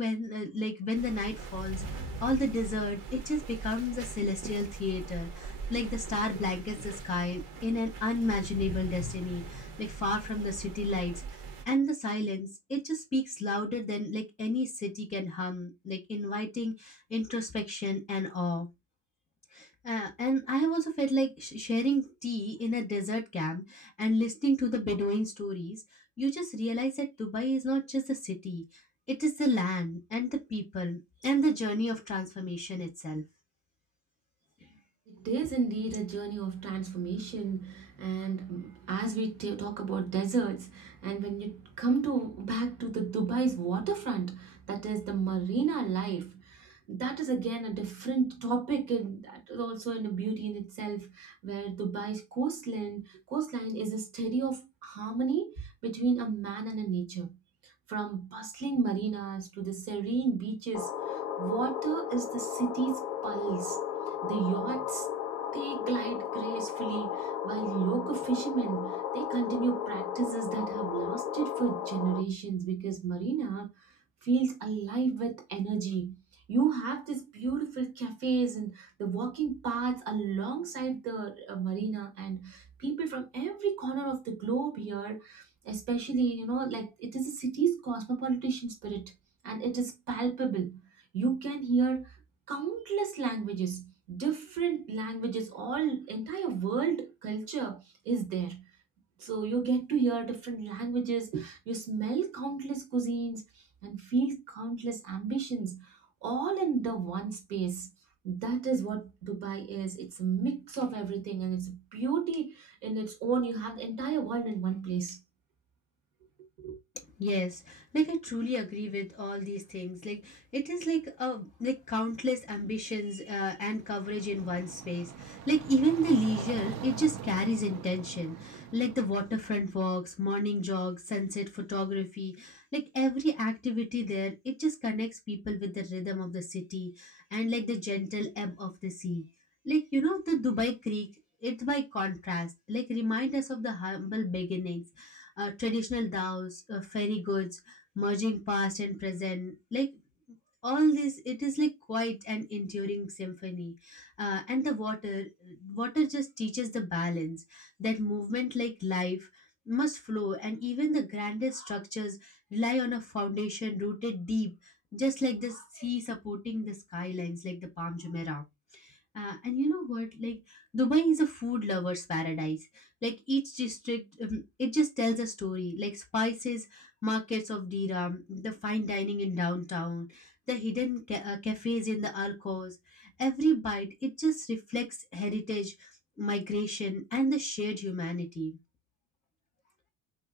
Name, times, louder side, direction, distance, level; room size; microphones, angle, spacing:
voice 1, 0.0-18.7 19.5-28.8 29.1-33.2 117.2-139.2 139.6-141.1 141.4-149.9 150.6-168.4 168.7-185.9 186.2-188.6, equal, 15° left, 0.6 m, -32 dB
sound 1, 0.9-11.6, right 3 dB, 65° right, 0.9 m, -41 dB
voice 2, 35.1-57.4 57.6-63.8 64.1-65.1 65.5-73.7 74.2-76.2 76.5-89.1 89.4-90.8 91.1-92.2 92.5-98.6 99.2-107.9 108.2-115.2 116.6-116.8, right 5 dB, 90° right, 1.3 m, -32 dB
sound 2, 60.7-72.2, left 10 dB, 90° left, 0.5 m, -35 dB
car sound, 123.6-129.7, right 8 dB, 40° right, 0.4 m, -42 dB
3.2 x 2.7 x 2.3 m
supercardioid pair, 80°, 43 cm